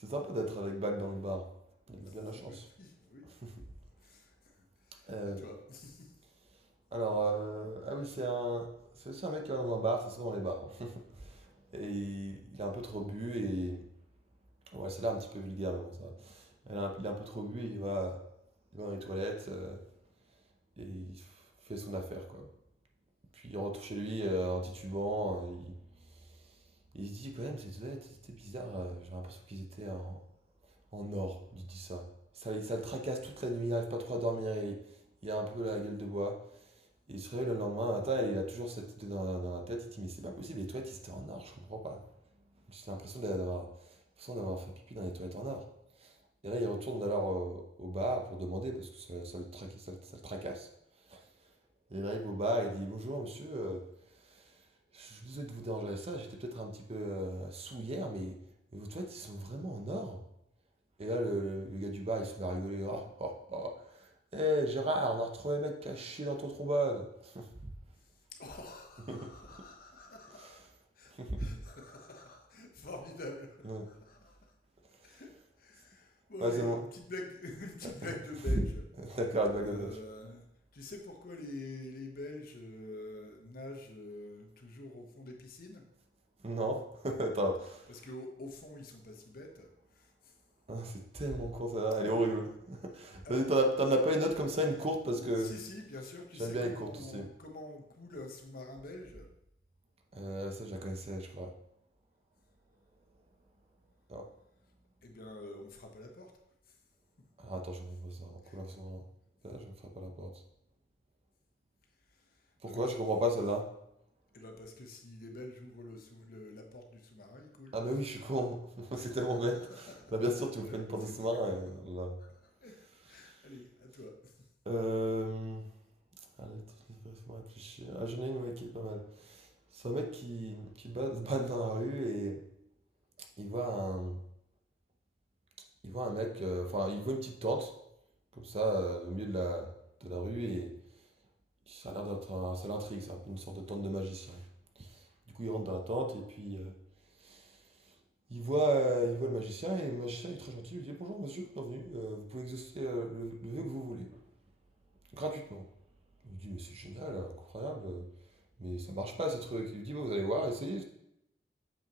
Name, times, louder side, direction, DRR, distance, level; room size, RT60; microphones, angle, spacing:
voice 1, 0.0-1.5 1.9-2.7 3.4-3.5 5.1-5.4 6.9-8.7 9.0-11.4 11.7-13.8 14.7-18.2 18.7-19.8 20.8-21.3 21.7-22.5 23.4-25.7 26.9-30.2 30.9-32.0 32.4-34.8 35.2-36.4 37.1-42.0 42.7-43.7 44.2-45.6 46.0-46.1 46.4-50.7 51.1-51.2 51.9-53.8 54.9-58.4 58.7-60.2 61.0-63.7 64.3-67.5 69.1-69.3 70.4-70.5 71.2-71.5 73.7-73.9 76.4-76.8 78.5-78.6 79.0-79.9 86.4-87.8 90.7-95.5 96.4-97.3 100.1-101.5 104.1-104.3 107.4-109.0 109.4-110.3 112.6-113.7 117.7-122.1 124.7-125.6 126.4-126.6 126.9-129.5 129.7-132.4 133.4-134.2 135.8-137.7 138.3-139.7 140.0-140.7 141.7-144.4 144.8-144.9 145.3-146.7 147.2-147.4 148.3-154.2 155.1-155.7 156.2-158.0 158.6-160.8, right 1 dB, 35° right, 3 dB, 0.7 m, -35 dB
voice 2, 1.9-3.3 4.0-6.1 68.4-70.7 71.0-74.4 75.0-78.8 79.6-80.5 80.7-85.8 87.9-90.3 92.0-92.1 93.2-93.5 93.8-93.9 95.1-99.3 105.0-106.3 106.7-106.8 108.4-108.6 112.1-112.9 113.3-113.4 114.3-117.8 118.9-120.0 120.6-121.1 122.6-124.3, left 2 dB, 55° left, 2 dB, 1.0 m, -47 dB
7.1 x 5.7 x 3.0 m, 0.79 s
head